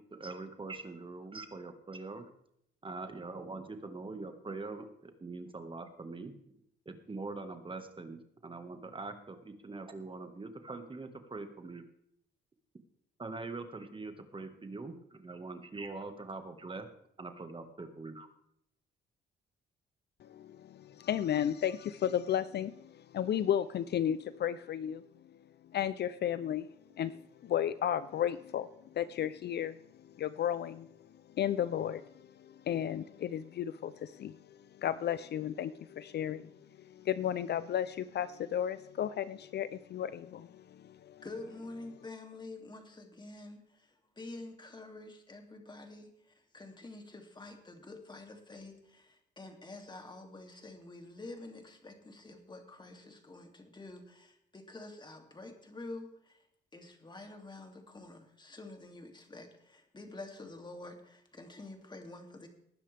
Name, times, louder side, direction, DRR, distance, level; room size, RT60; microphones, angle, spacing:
voice 1, 0.0-2.3 2.8-6.3 6.8-11.8 13.2-16.9 17.2-18.3, right 3 dB, 25° right, 7 dB, 1.6 m, -43 dB
voice 2, 20.2-25.0 25.7-26.7 27.0-29.8 30.2-30.9 31.3-41.2, left 10 dB, 55° left, 15 dB, 0.6 m, -34 dB
voice 3, 41.2-43.9 44.2-46.1 46.5-56.4 56.7-62.5, left 2 dB, 20° left, 4 dB, 2.7 m, -48 dB
19.5 x 9.9 x 3.4 m, 0.72 s
cardioid pair, 90°, 20 cm